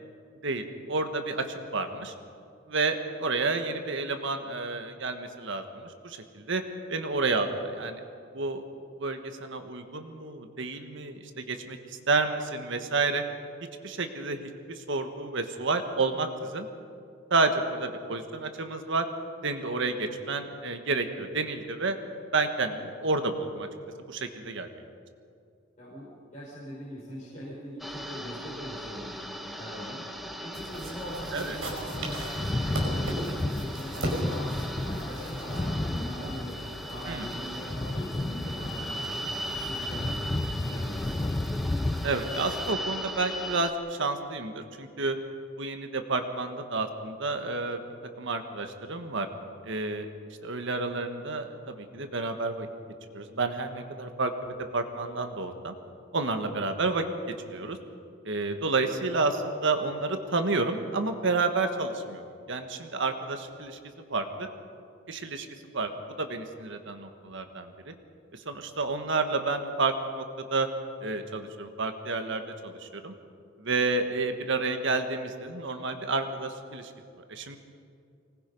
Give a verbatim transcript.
Değil. Orada bir açık varmış ve oraya yeni bir eleman, eee, gelmesi lazımmış. Bu şekilde beni oraya aldılar. Yani, "Bu bölge sana uygun mu, değil mi, işte, geçmek ister misin?" vs. hiçbir şekilde hiçbir sorgu ve sual olmaksızın sadece, "Burada bir pozisyon açığımız var, senin de oraya geçmen, eee, gerekiyor." denildi ve ben kendimi orada buldum açıkçası. Bu şekilde gerçekleşti. Ya, bu gerçekten dediğin gibi senin şikâyetini çok da desteklemiş olabilir o konu. Peki, izin alabildin Evet. mi? Aslında bu sürecin sonunda gerçekten ailenden gelen ve Hımm. ailenden gelen bir, eee, suçlama duyuyorsun. Evet. Ya, aslında o konuda belki birazcık şanslıyımdır. Çünkü bu yeni departmanda da aslında, eee, birtakım arkadaşlarım var. Eee, işte, öğle aralarında tabii ki de beraber vakit geçiriyoruz. Ben her ne kadar farklı bir departmandan da olsam onlarla beraber vakit geçiriyoruz. Eee, dolayısıyla aslında onları tanıyorum ama beraber çalışmıyorduk. Yani, şimdi arkadaşlık ilişkisi farklı, iş ilişkisi farklı. Bu da beni sinir eden noktalardan biri. E, sonuçta onlarla ben farklı noktada, eee, çalışıyorum, farklı yerlerde çalışıyorum ve, eee, bir araya geldiğimizde de normal bir arkadaşlık ilişkisi var. E, şim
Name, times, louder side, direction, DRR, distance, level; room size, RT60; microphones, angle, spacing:
voice 1, 0.4-2.1 2.7-6.6 6.9-8.0 8.3-8.6 9.0-13.2 13.8-16.7 17.3-19.1 19.4-22.0 22.3-23.7 24.1-24.7 31.3-31.6 37.1-37.3 42.0-45.2 45.6-47.8 48.2-49.3 49.6-50.1 50.4-52.7 53.1-55.7 56.1-57.0 57.5-57.8 58.2-62.2 62.5-63.8 64.1-64.5 65.1-65.5 65.7-65.9 66.2-67.9 68.3-70.2 70.5-70.7 71.0-73.1 73.6-76.9 77.3-77.6, right 3 dB, 65° right, 7 dB, 1.5 m, -30 dB
voice 2, 25.8-30.1 30.4-34.6 34.8-36.6 36.9-39.2 39.5-41.3, equal, 40° left, -8 dB, 5.3 m, -42 dB
sound 1, 27.8-43.7, equal, ahead, 1.1 m, -38 dB
sound 2, 30.5-35.7, right 1 dB, 90° right, 5.1 m, -37 dB
sound 3, 31.9-42.7, left 2 dB, 15° left, 0.4 m, -33 dB
24.5 x 19.5 x 5.4 m, 2.4 s
head